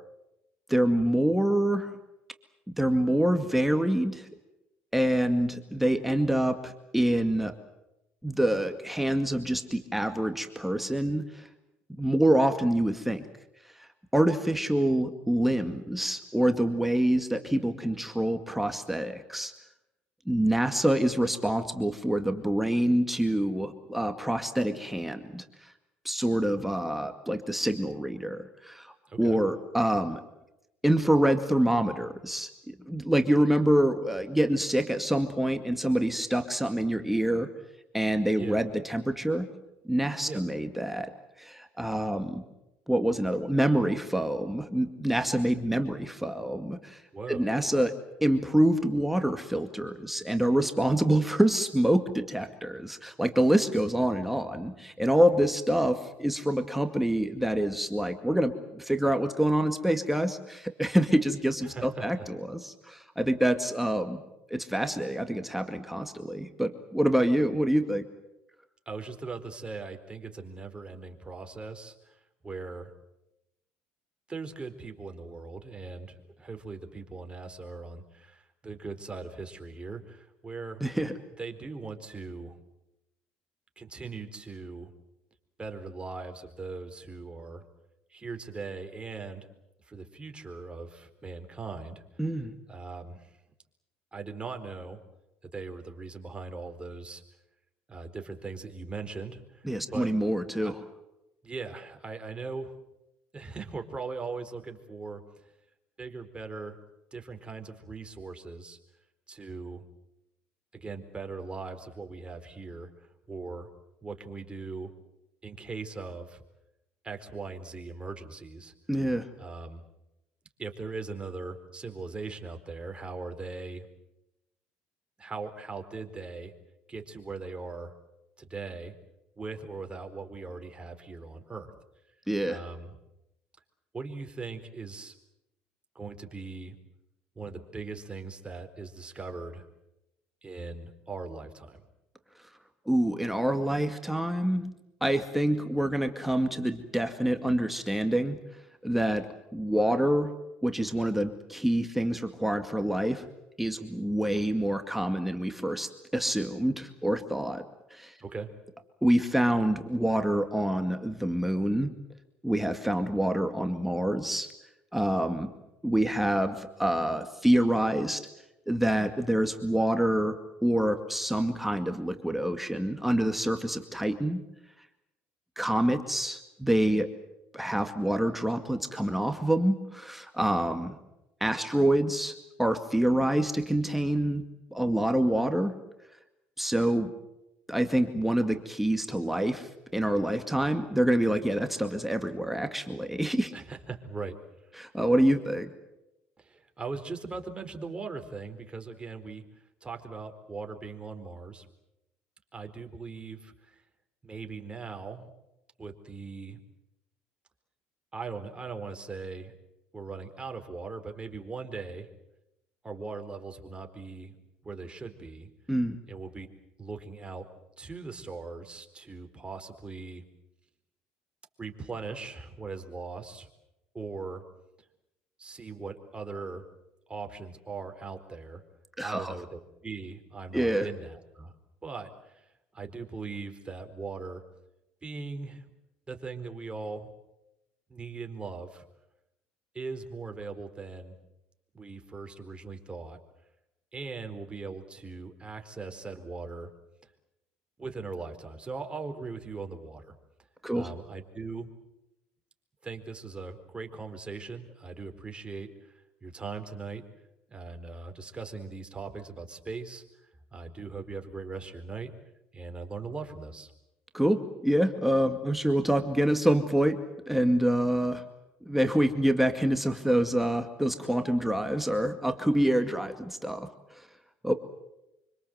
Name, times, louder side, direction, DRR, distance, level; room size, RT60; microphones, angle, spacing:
voice 1, 0.7-1.9 2.8-4.3 4.9-7.5 8.2-11.5 11.9-13.3 13.8-19.5 20.3-25.7 26.0-28.9 29.2-30.2 30.8-37.5 37.9-39.5 39.8-41.1 41.4-42.4 42.9-47.0 47.3-47.9 48.2-64.2 64.5-68.0 80.8-81.1 92.2-92.5 99.7-100.7 118.9-119.3 132.3-132.6 142.9-144.7 145.0-148.4 148.8-149.3 149.5-150.3 150.6-153.2 153.6-157.6 157.9-158.2 159.0-161.9 162.4-164.5 164.9-165.5 165.8-168.3 168.7-170.4 170.6-174.4 175.6-177.1 177.5-181.0 181.4-182.3 182.6-184.4 184.7-185.7 186.6-187.1 187.7-193.5 194.8-195.7 215.7-216.0 229.0-229.3 230.5-230.9 250.6-250.9 264.1-267.0 267.3-268.2 268.7-273.7 273.9-274.1 274.4-274.5, right 1 dB, 5° right, 7 dB, 2.1 m, -26 dB
voice 2, 29.1-29.4 38.3-38.6 40.2-40.4 47.1-47.5 61.6-62.3 68.9-72.9 74.3-80.8 81.4-82.6 83.8-84.9 85.6-87.6 88.1-89.5 89.8-92.2 92.7-93.4 94.1-95.0 95.4-97.2 97.9-100.1 100.6-100.7 101.4-102.7 103.3-105.5 106.0-106.8 107.1-108.8 109.3-109.8 110.7-113.7 114.0-114.9 115.4-116.4 117.0-118.7 119.4-119.8 120.6-123.9 125.2-126.5 126.9-127.9 128.4-129.0 129.4-131.7 132.5-133.0 133.9-135.1 135.9-136.8 137.4-139.7 140.4-141.8 158.2-158.5 193.5-194.4 196.4-201.7 202.5-203.8 204.2-205.3 205.8-206.6 208.1-209.5 209.9-212.1 212.8-214.4 214.6-215.5 216.1-216.5 216.8-217.5 217.8-220.2 221.6-223.5 223.9-224.4 225.4-226.6 227.1-228.6 229.0-231.5 231.8-234.4 235.0-235.7 236.1-237.1 237.9-238.9 239.7-241.2 241.7-243.2 243.9-246.7 247.0-247.1 247.8-250.2 250.7-251.7 252.8-257.0 257.5-262.1 262.5-263.7, right 4 dB, 25° right, 5 dB, 4.2 m, -40 dB
26.0 x 25.0 x 7.9 m, 0.89 s
supercardioid pair, 75°, 4 cm